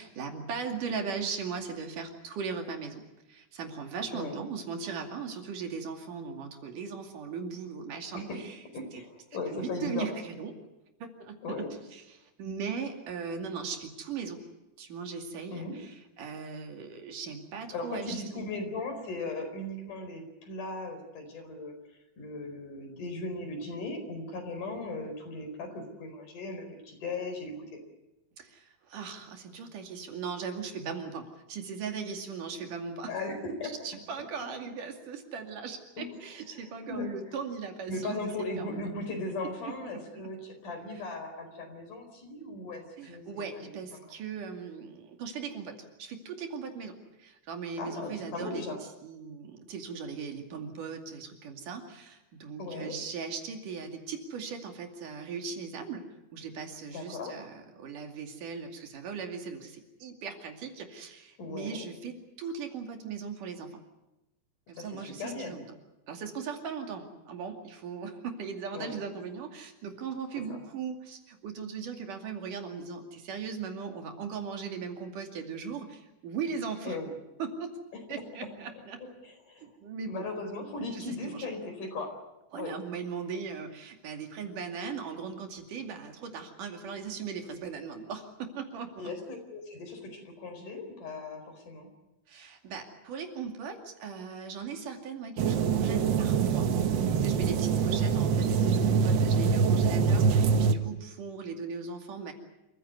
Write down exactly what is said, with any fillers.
La base de la base chez moi, c'est de faire tous les repas maison. Ça me prend vachement de temps, Ouais, on se mentira pas, hein, surtout que j'ai des enfants, donc entre les enfants, le boulot, machin, c'était ça ouais, peut c'est pas vite devenir évident. très long. Ouais. Mais heu, non, non, je fais tout maison. Tu vois, j'essaye. Mmh. Heu, j'aime pas Alors trop quand tu dis tout acheter. maison, c'est, heu, uniquement les plats, heu, c'est-à-dire le le le déjeuner, le dîner ou carrément, heu, tous les plats que vous pouvez manger, même le petit déj et les goûters? Ah! Ah, c'est dur ta question. Non, j'avoue que je fais pas mon pain. Si c'est ça ta question, non, je fais pas mon pain. Je suis pas encore arrivée à ce stade-là. J'ai j'ai pas encore eu le temps ni la Mais par patience exemple, pour d'essayer de les faire goût mon le pain. goûter des enfants, est-ce que tu arrives à à le faire maison aussi ou est-ce que c'est pas Ouais, possible parce encore? que, hem, quand je fais des compotes, je fais toutes les compotes maison. Genre mes mes Ah, enfants, ils c'est pas adorent mal les déjà. petits, tu sais, les trucs genre les les pommes-potes, les trucs comme ça. Donc heu, Ouais, j'ai acheté des, heu, des petites pochettes en fait, heu, réutilisables où je les passe juste, d'accord. heu, au lave-vaisselle parce que ça va au lave-vaisselle, donc c'est hyper pratique. Mais je Ouais, fais toutes les compotes maison pour les enfants. Comme ça, ça, c'est moi, je sais super ce qu'ils bien, ont dedans. Alors ça se conserve pas longtemps, hein, bon, il faut il y a des avantages et des ouais, inconvénients. Donc quand j'en fais c'est ça. beaucoup, autant te dire que parfois ils me regardent en me disant: «Tu es sérieuse maman, on va encore manger les mêmes compotes qu'il y a deux jours?» «Oui les enfants!» Et oui. Mais bon, Malheureusement, pour je sais ce liquider, qu'ils ça a mangent. été fait quoi. Voilà, Ouais. vous m'avez demandé, heu, bah, des fraises bananes en grande quantité, bah, trop tard, hein, il va falloir les assumer les fraises bananes maintenant. Et est-ce que c'est des choses que tu peux congeler ou pas forcément? Bah, pour les compotes, heu, j'en ai certaines, ouais, que je congèle parfois. Tu sais, je mets des petites pochettes, en fait, des pochettes de compotes, je les mets au congélateur. Puis du coup, pour les donner aux enfants, bah,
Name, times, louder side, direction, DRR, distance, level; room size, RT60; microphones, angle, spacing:
voice 1, 0.0-3.0 3.3-8.6 8.9-9.0 9.5-10.5 11.0-11.7 11.9-14.4 14.8-18.5 28.4-33.1 33.6-38.7 39.4-40.3 43.0-48.6 49.0-56.0 56.3-63.8 64.7-65.7 66.1-77.0 77.4-77.8 78.1-79.0 79.6-80.3 80.9-81.5 82.5-89.1 92.3-96.7 97.0-102.3, right 5 dB, 85° right, 4 dB, 4.1 m, -38 dB
voice 2, 4.1-4.4 8.1-8.4 8.7-10.1 11.4-11.7 15.5-15.8 17.7-21.7 22.2-27.8 33.1-33.7 36.0-36.1 36.5-37.1 37.9-43.4 47.8-48.8 52.6-52.9 56.9-57.5 61.4-61.8 64.7-65.6 68.7-69.0 70.5-70.6 76.8-77.1 79.2-79.7 80.1-82.2 82.6-82.8 89.0-91.9 97.7-98.0, left 2 dB, 80° left, 5 dB, 6.2 m, -38 dB
sound 1, 95.4-100.7, right 5 dB, 70° right, 1.1 m, -24 dB
27.5 x 15.5 x 9.6 m, 0.97 s
omnidirectional pair, 3.6 m